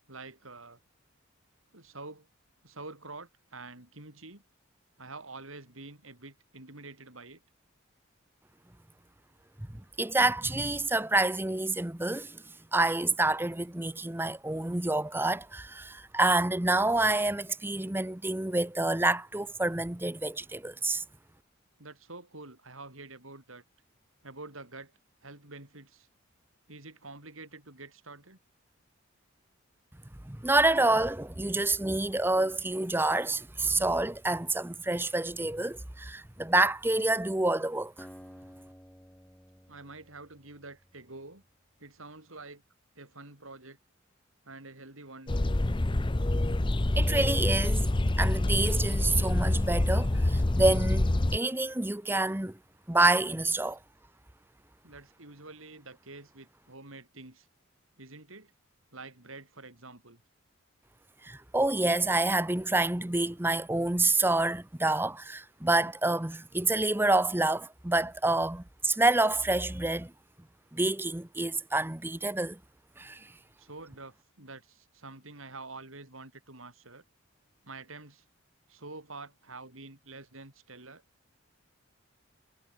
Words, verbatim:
like uh, sau- sauerkraut and kimchi. I have always been a bit intimidated by it. It's actually surprisingly simple. I started with making my own yogurt and now I am experimenting with uh, lacto fermented vegetables. That's so cool. I have heard about that, about the gut health benefits. Is it complicated to get started? Not at all. You just need a few jars, salt, and some fresh vegetables. The bacteria do all the work. I might have to give that a go. It sounds like a fun project and a healthy one too. It really is, and the taste is so much better than anything you can buy in a store. That's usually the case with homemade things, isn't it? Like bread, for example. Oh, yes, I have been trying to bake my own sourdough, but um, it's a labor of love. But uh, smell of fresh bread baking is unbeatable. So duff, that's something I have always wanted to master. My attempts so far have been less than stellar.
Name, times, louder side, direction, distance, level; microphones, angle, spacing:
voice 1, 0.1-0.8 1.7-2.3 2.6-4.4 5.0-7.4 9.7-9.9 21.8-23.6 24.2-24.9 25.2-26.1 26.7-28.4 39.7-41.4 41.8-42.6 43.0-43.8 44.4-45.5 54.8-57.5 58.0-58.5 58.9-60.2 73.6-77.0 77.6-78.3 78.7-81.0, right 3 dB, 80° right, 5.8 m, -47 dB
voice 2, 9.7-12.4 12.7-21.0 30.2-37.9 47.0-47.9 48.2-52.6 52.9-53.8 61.2-70.1 70.7-72.6 73.0-73.3, right 2 dB, 10° right, 0.8 m, -28 dB
Acoustic guitar, 38.0-41.6, equal, 5° left, 5.9 m, -53 dB
sound 1, 45.3-51.4, left 1 dB, 25° left, 0.6 m, -26 dB
head